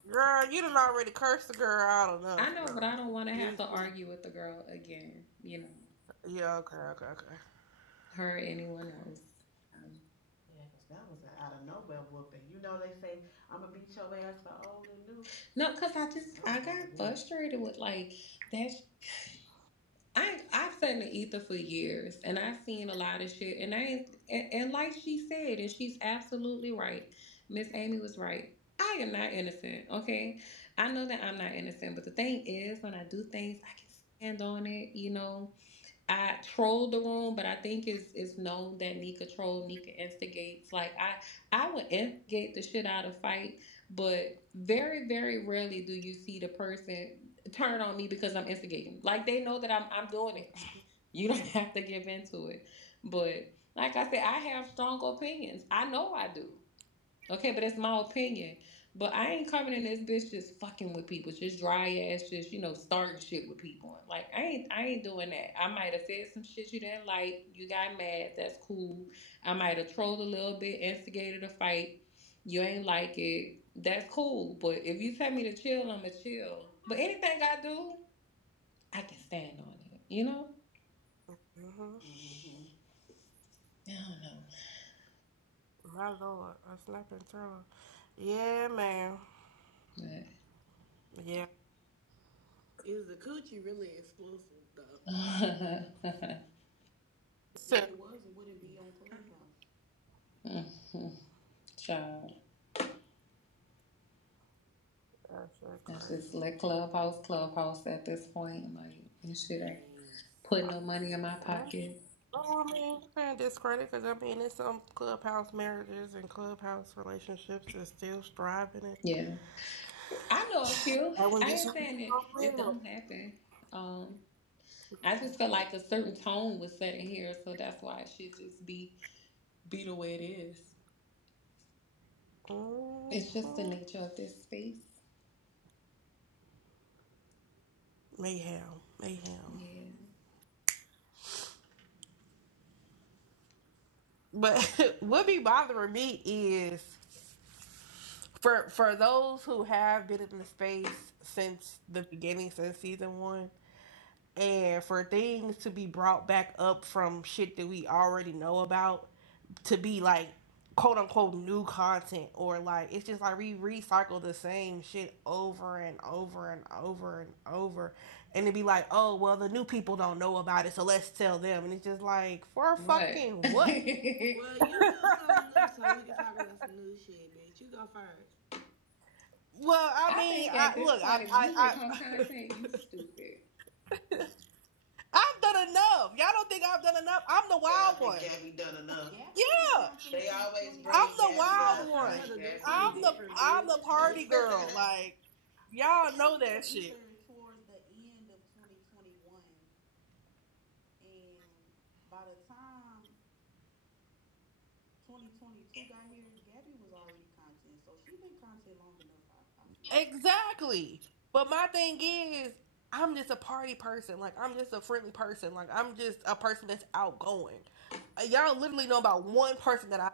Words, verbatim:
Girl, you done already cursed the girl out enough. I know, girl. But I don't want to have to argue with the girl again, you know. Yeah, okay, okay, okay. Her or anyone else. Um, yeah, because that was an out of nowhere whooping. You know they say, I'm going to beat your ass for old and new. No, because I just, I got frustrated with, like, that's... I, I've sat in the ether for years, and I've seen a lot of shit, and I and, and like she said, and she's absolutely right. Miss Amy was right. I am not innocent, okay? I know that I'm not innocent, but the thing is, when I do things, I can stand on it, you know? I trolled the room, but I think it's, it's known that Nika troll, Nika instigates. Like, I, I would instigate the shit out of fight, but very, very rarely do you see the person turn on me because I'm instigating. Like, they know that I'm I'm doing it. You don't have to give into it. But like I said, I have strong opinions. I know I do. Okay, but it's my opinion. But I ain't coming in this bitch just fucking with people, just dry ass, just, you know, starting shit with people. Like, I ain't I ain't doing that. I might have said some shit you didn't like. You got mad. That's cool. I might have trolled a little bit, instigated a fight. You ain't like it. That's cool. But if you tell me to chill, I'ma chill. But anything I do, I can stand on it, you know? Mm-hmm. Mm-hmm. I don't know. My Lord, a snapping turtle. Yeah, man. What? Yeah. Is the coochie really explosive, though? So, if it was, it wouldn't be on Clubhouse. Mm-hmm. Child. That's just like Clubhouse, Clubhouse at this point. Like, this shit ain't putting no money in my pocket. Oh, I mean, you can't discredit, because I mean, there's some Clubhouse marriages and Clubhouse relationships that's still striving. And yeah. I know a few. I ain't saying it, it don't happen. Um, I just feel like a certain tone was set in here, so that's why it should just be, be the way it is. Mm-hmm. It's just the nature of this space. Mayhem. Mayhem. Yeah. But what be bothering me is for for those who have been in the space since the beginning, since season one, and for things to be brought back up from shit that we already know about to be like quote unquote new content, or like it's just like we recycle the same shit over and over and over and over, and it'd be like, oh well, the new people don't know about it, so let's tell them. And it's just like, for fucking what? Well, you know enough so we can talk about some new shit, bitch. You go first. Well, I mean, I I, look, I, I, I, you stupid. I've done enough. Y'all don't think I've done enough? I'm the wild one. Gabby done enough. Yeah. They always bring I'm the wild one. I'm the I'm the party girl. Like, y'all know that shit. Towards the end of twenty twenty-one, and by the time twenty twenty-two got here, Gabby was already content, so she been content long enough. I, exactly. But my thing is, I'm just a party person. Like, I'm just a friendly person. Like, I'm just a person that's outgoing. Y'all literally know about one person that I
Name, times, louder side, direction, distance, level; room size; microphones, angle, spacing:
voice 1, 0.1-2.7 3.3-3.9 6.2-7.4 81.6-82.0 85.8-87.6 88.2-89.2 91.2-91.5 97.7-97.9 105.3-106.2 111.5-111.6 112.3-119.0 119.7-120.3 120.7-120.9 121.2-121.7 122.1-122.7 132.5-133.8 138.2-139.6 140.7-140.8 141.2-141.5 144.3-146.8 147.9-150.9 151.4-151.6 151.9-153.5 153.9-154.0 154.4-159.0 159.6-160.3 160.8-173.7 174.7-176.2 179.6-182.3 182.7-182.8 184.1-184.3 185.1-188.3 189.4-189.9 190.9-192.2 192.6-195.1 195.7-196.9 209.9-211.0 211.3-212.5 212.9-217.9 218.2-220.1, right 8 dB, 85° right, 0.4 m, -31 dB
voice 2, 2.4-5.9 8.1-9.2 9.7-10.0 15.2-19.5 20.1-28.5 28.8-33.7 34.2-50.8 51.1-53.4 53.8-56.6 57.3-71.9 72.2-78.0 78.9-79.8 80.1-80.5 82.0-82.6 83.9-84.9 89.9-90.3 95.1-96.4 100.4-101.2 101.8-102.3 102.7-102.9 105.9-111.9 119.0-122.1 122.4-123.3 123.7-124.2 124.7-129.1 129.6-130.6 133.1-134.7 139.5-140.1 150.8-151.0 172.8-174.4 178.5-178.6 180.1-182.7 182.9-183.4 205.7-205.8 209.8-210.0 217.9-218.0, left 3 dB, 30° left, 1.3 m, -36 dB
voice 3, 10.5-15.4 16.3-17.1 76.8-77.0 82.0-82.7 187.7-189.1 190.1-193.0 194.0-194.8, left 2 dB, 45° left, 2.5 m, -42 dB
voice 4, 92.8-95.0 98.6-98.8 99.1-99.3 109.4-110.2 111.0-111.6 174.3-178.3 191.5-194.9, right 4 dB, 65° right, 1.2 m, -45 dB
voice 5, 97.7-99.5 189.0-190.9 192.7-194.3 195.9-199.7 201.0-201.7 202.1-203.1 205.0-210.0, right 2 dB, 20° right, 2.1 m, -55 dB
16.5 x 7.3 x 3.4 m
head